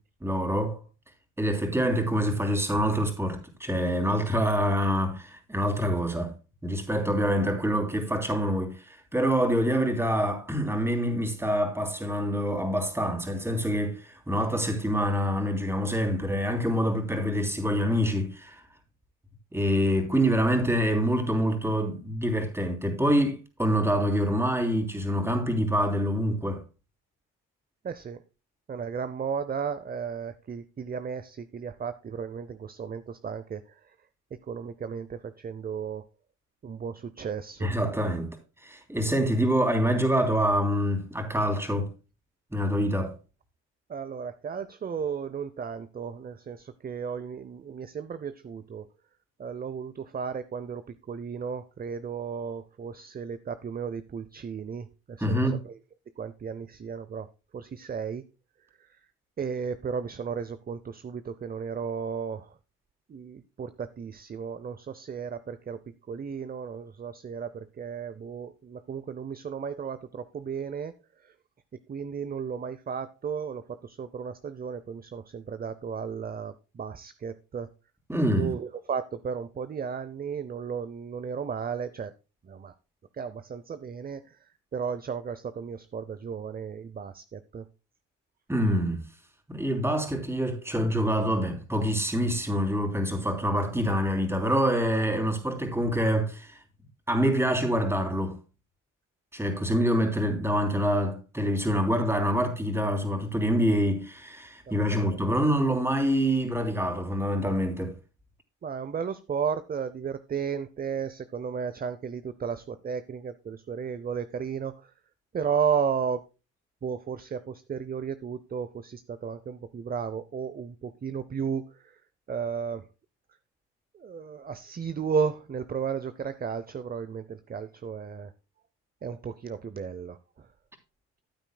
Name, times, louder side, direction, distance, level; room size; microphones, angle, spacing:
voice 1, 0.2-0.8 1.4-6.3 6.6-18.6 19.5-26.6 37.6-38.4 38.6-41.9 42.5-43.1 55.2-55.6 78.1-78.5 88.5-89.0 89.5-96.6 97.1-98.4 99.3-107.9, equal, 10° right, 3.2 m, -26 dB
voice 2, 27.8-28.2 28.7-33.8 34.3-36.0 36.6-37.7 43.9-48.9 49.4-55.8 56.2-57.3 57.5-58.2 58.8-58.9 59.4-62.5 63.1-65.8 66.1-70.9 71.2-71.3 71.9-77.7 78.4-82.1 82.4-82.7 83.1-84.4 84.7-87.7 104.9-105.2 108.6-114.9 115.3-116.2 116.8-122.0 122.3-122.8 123.9-128.3 129.0-130.5, right 6 dB, 30° right, 0.7 m, -34 dB
14.0 x 8.9 x 2.2 m
cardioid pair, 90°, 30 cm